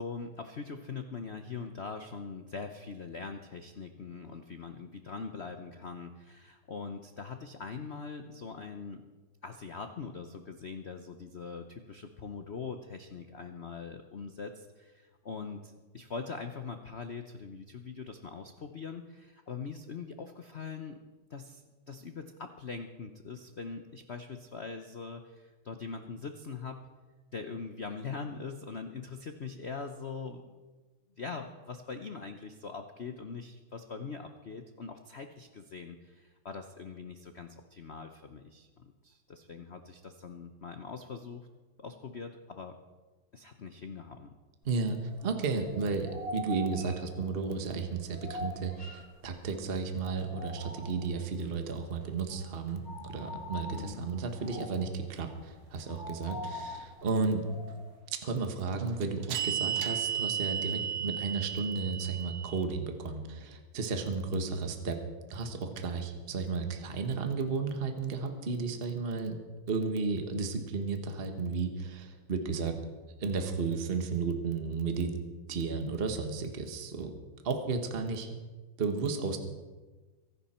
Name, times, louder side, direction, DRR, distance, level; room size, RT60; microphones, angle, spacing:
voice 1, 0.0-9.0 9.4-21.0 21.3-26.9 27.3-30.5 31.2-41.5 41.8-42.7 43.3-44.3 53.7-54.1, left 5 dB, 80° left, 7 dB, 0.5 m, -42 dB
voice 2, 44.6-57.4 58.2-65.0 65.3-69.4 69.7-72.8 73.2-75.1 75.5-77.1 77.4-78.3 78.8-79.4, right 4 dB, 30° right, 5 dB, 1.3 m, -33 dB
sound 1, 44.7-45.4 45.6-49.6 50.0-51.3 51.7-51.9 52.2-57.9, left 1 dB, 40° left, 7.5 m, -44 dB
sound 2, 48.3-48.4 58.7-62.6, right 9 dB, 75° right, 1.9 m, -34 dB
24.0 x 11.0 x 4.4 m, 1.3 s
omnidirectional pair, 2.4 m